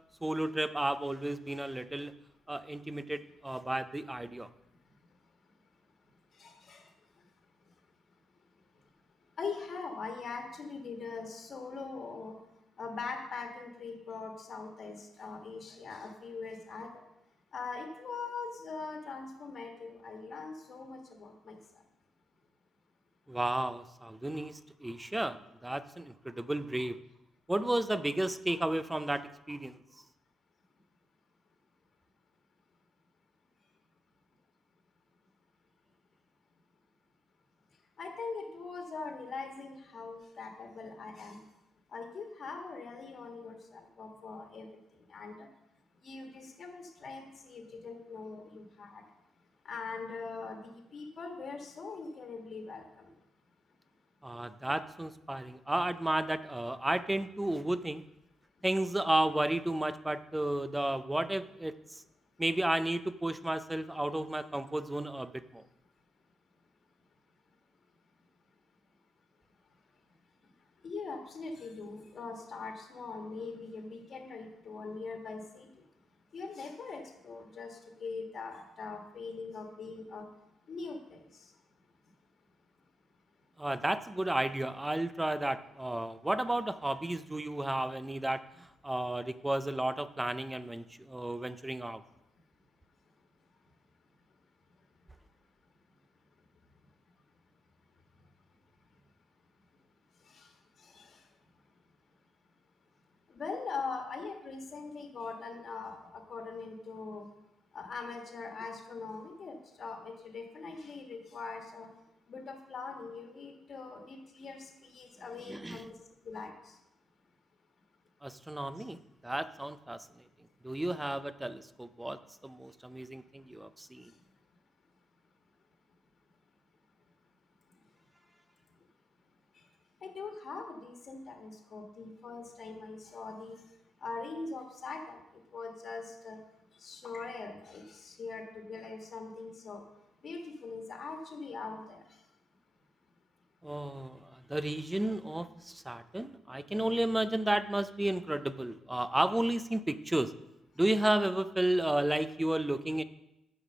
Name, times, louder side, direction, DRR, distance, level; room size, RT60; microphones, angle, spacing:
voice 1, 0.2-2.1 2.5-4.5 23.3-27.0 27.5-29.8 54.2-58.0 58.6-62.0 62.4-65.6 83.6-92.0 115.5-115.8 118.2-120.2 120.6-124.1 143.6-150.3 150.8-153.0, right 1 dB, 10° right, 13 dB, 0.5 m, -33 dB
voice 2, 6.3-6.9 9.4-12.3 12.8-16.9 17.5-21.6 38.0-41.4 41.9-44.7 45.1-45.5 46.0-49.0 49.6-53.1 70.8-75.7 76.3-80.2 80.7-81.5 100.3-100.5 100.8-101.2 103.3-107.3 107.7-111.9 112.3-116.0 116.2-116.7 118.8-118.9 130.0-133.6 134.0-135.2 135.5-136.4 136.8-139.8 140.2-142.0, left 4 dB, 50° left, 2 dB, 1.5 m, -42 dB
8.6 x 4.9 x 6.7 m, 0.90 s
cardioid pair, 90°, 0 cm